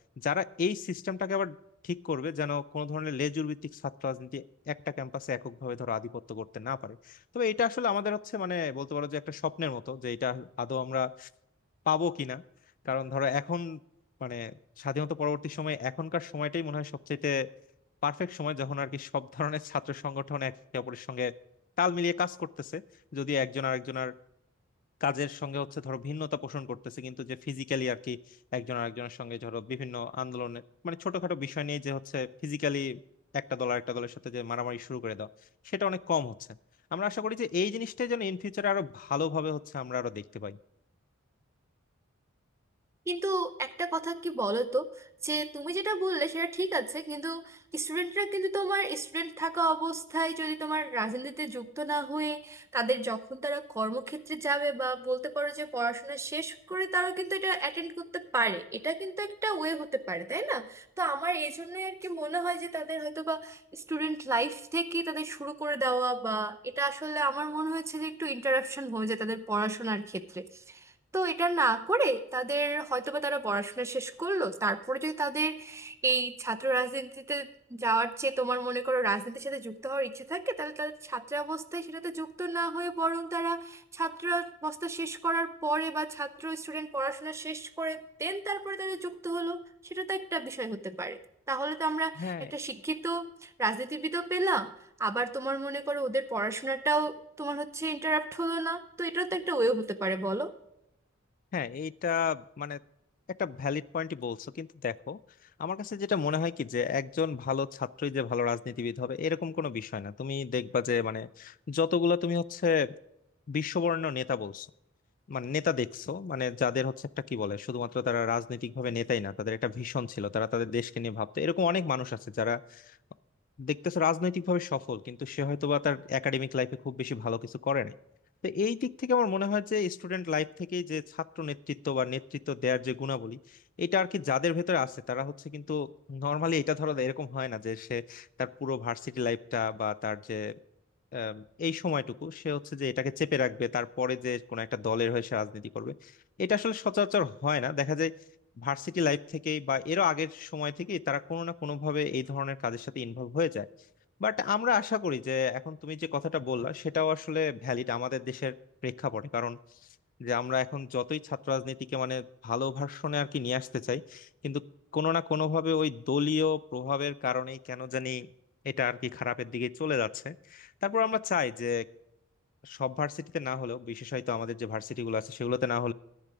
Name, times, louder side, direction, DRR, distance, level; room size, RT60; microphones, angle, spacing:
voice 1, 0.2-1.6 1.8-3.6 4.0-7.0 7.3-11.3 11.9-12.4 12.9-13.8 14.2-17.5 18.0-21.3 21.8-22.8 23.1-24.1 25.0-28.2 28.5-33.0 33.3-35.3 35.7-36.3 36.9-40.6 92.2-92.5 101.5-102.8 103.4-105.2 105.6-112.9 113.5-114.7 115.3-122.8 123.6-127.9 128.4-133.4 133.8-140.5 141.1-146.1 146.4-148.1 148.6-153.7 154.2-158.5 158.8-159.6 160.2-164.6 164.9-168.3 168.6-171.8 172.6-175.9, left 6 dB, 40° left, 20 dB, 0.3 m, -31 dB
voice 2, 43.1-91.2 91.5-94.7 95.0-100.5, right 2 dB, 15° right, 13 dB, 0.6 m, -31 dB
10.5 x 10.0 x 4.8 m, 0.83 s
head